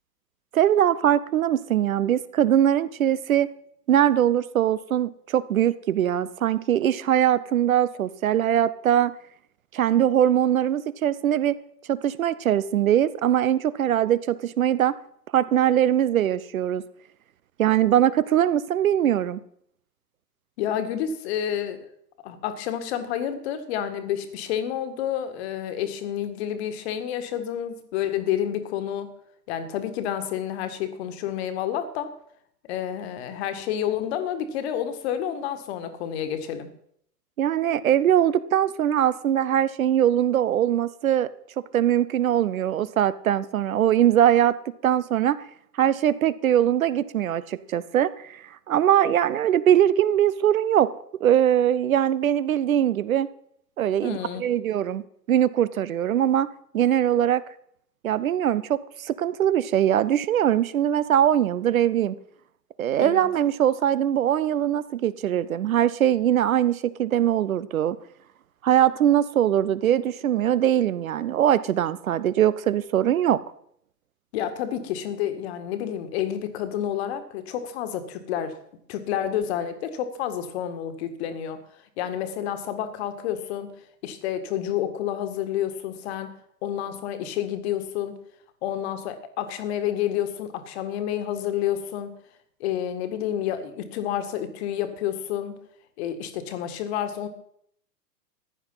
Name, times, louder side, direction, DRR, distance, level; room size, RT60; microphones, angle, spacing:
voice 1, 0.5-3.5 3.9-9.1 9.7-11.6 11.9-14.9 15.3-16.8 17.6-19.4 37.4-41.3 41.7-44.6 44.8-45.4 45.8-50.9 51.2-53.3 53.8-56.5 56.7-57.4 58.0-62.1 62.8-68.0 68.6-73.4, right 10 dB, 55° right, 17 dB, 0.9 m, -21 dB
voice 2, 20.6-21.9 22.2-29.1 29.5-32.1 32.7-36.7 54.0-54.5 63.0-63.3 74.3-78.5 78.9-81.6 82.0-83.7 84.0-88.2 88.6-92.1 92.6-95.5 96.0-97.3, left 10 dB, 40° left, 10 dB, 1.9 m, -29 dB
15.0 x 10.5 x 5.6 m, 0.68 s
figure-of-eight pair, 110°, 49 cm